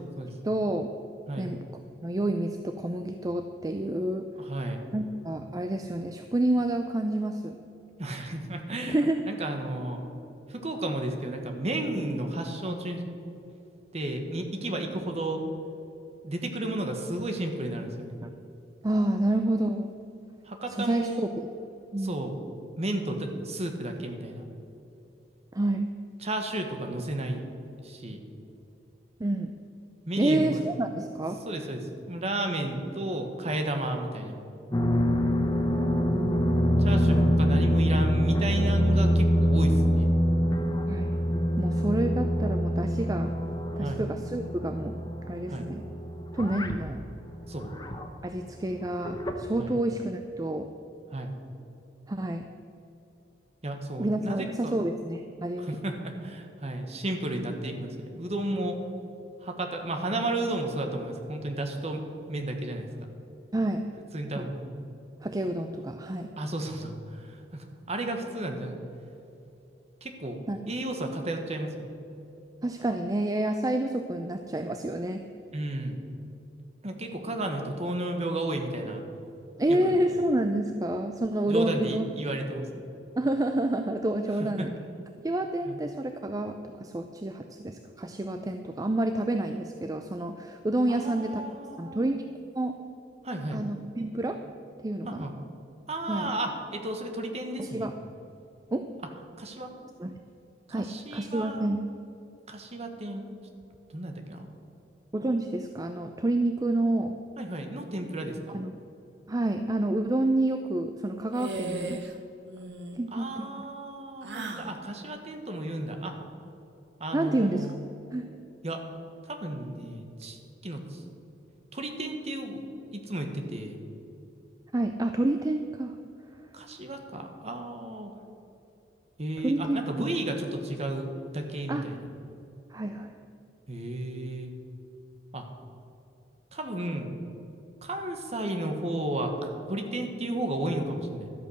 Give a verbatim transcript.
と、はい、ね、良い水と小麦とっていう、はい、なんかあれですよね、職人技を感じます。なんかあの福岡もですけど、なんか麺の発祥中ってに行けば行くほど出てくるものがすごいシンプルになるんですよね。ああ、なるほど。博多素材勝も負。うん、そう、麺とスープだけみたいな。はい。チャーシューとか乗せないし、うん。メニューえー、そうなんですも、か？そうです、そうです。ラーメンと替え玉みたいな。チャーシュー他何もいらんみたいなのが結構多いですね。はい。もうそれだったらもう出汁が、出は汁がスープがもう、あれでい。はすい。ね。と麺のそう。味付けが相当美味しくないと、はい。はい。いや、そう。皆さなんぜ良さか、そうですね、味。はい、シンプルになっていくんですよね。うどんも、博多、まあ、花丸うどんもそうだと思います。本当にだしと麺だけじゃないですか。はい。普通に多分、かけうどんとか、はい。あ、そうそうそう。あれが普通なんじゃない結構な栄養素は偏っちゃいますよね。確かにね、野菜不足になっちゃいますよね。うん。結構香川の人糖尿病が多いみたいな、よえー、くそうなんですか？そのう冗どん、談うどにん。言われてます。どう冗談で。柏天ってそれ香川とかそっち発ですか？柏天とかあんまり食べないんですけど、そのうどん屋さんで食べます。あの鶏肉のはいはい。あの天ぷらっていうのかな。あ、はい。あ、あ、あ、えっと、それ鶏天ですね。柏。おあ、柏はい、柏天。柏天、ちょどんなんだっけなご存知ですか？あの鶏肉の、はいはい。の天ぷらですかあの、はい、あのうどんによくその香川県にえ天ぷらってあー、そっか。あ、柏天とも言うんだ。あ、あなんて言うんですか？のー、いや、多分ね、地域のつ、鳥天っていういつも言ってて、はい、あ、鶏天か。柏か。あー、えー、あ、なんか鶏天。部位がちょっと違うだけみたいな。あ、はいはい。へえ。あ、多分、関西の方は鳥天っていう方が多いのかもしれない。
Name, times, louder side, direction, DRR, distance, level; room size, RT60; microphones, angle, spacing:
voice 1, 0.4-0.9 1.4-1.6 2.0-4.3 4.9-7.6 8.9-9.2 18.2-18.3 18.8-19.9 20.7-21.5 21.9-22.1 25.5-25.9 29.2-29.5 30.2-31.4 36.1-36.5 40.9-41.2 41.6-43.3 43.8-45.0 45.3-45.8 46.3-47.0 48.2-50.7 52.1-52.5 54.0-55.8 63.5-63.8 64.3-64.5 65.2-66.3 70.5-70.6 72.6-75.2 79.6-82.1 83.2-84.7 85.2-91.4 91.8-92.2 92.6-92.8 93.5-94.4 94.8-95.3 96.1-96.3 97.6-97.9 98.7-98.8 100.0-100.2 100.7-101.8 105.1-107.2 108.5-108.7 109.3-112.0 113.0-113.7 117.1-117.7 118.1-118.3 124.7-126.0 129.4-130.1 131.7-131.8 132.7-133.1, right 1 dB, 20° right, 7 dB, 0.5 m, -29 dB
voice 2, 4.4-4.8 8.0-10.0 10.5-13.0 13.9-15.4 16.2-18.2 20.4-21.3 22.0-22.4 22.8-24.5 26.2-27.5 27.8-28.2 30.1-30.6 31.4-34.4 36.8-40.1 43.8-44.0 45.5-45.7 47.5-47.7 49.6-49.8 51.1-51.3 53.6-54.8 55.6-58.8 59.4-62.0 62.3-63.1 64.1-64.8 66.4-68.7 70.0-71.9 75.5-76.0 76.8-79.0 79.7-80.0 81.5-82.7 84.6-84.7 85.7-85.8 90.9-92.0 93.2-93.6 95.0-95.3 95.9-97.9 99.4-99.7 100.7-101.6 102.5-103.3 103.9-104.5 107.4-108.4 113.1-116.2 117.0-117.7 118.6-118.8 119.2-120.4 120.6-121.0 121.7-122.6 122.9-123.8 126.5-128.1 129.2-131.1 131.3-132.1 133.7-134.5 135.3-135.5 136.5-137.1 137.8-141.3, right 1 dB, 35° right, 4 dB, 1.3 m, -33 dB
sound 1, 34.7-48.2 48.8-49.3, equal, 25° left, 0.9 m, -25 dB
sound 2, 111.3-112.1 112.4-113.0 114.2-114.7, right 2 dB, 70° right, 1.1 m, -36 dB
12.5 x 8.3 x 6.4 m, 2.9 s
head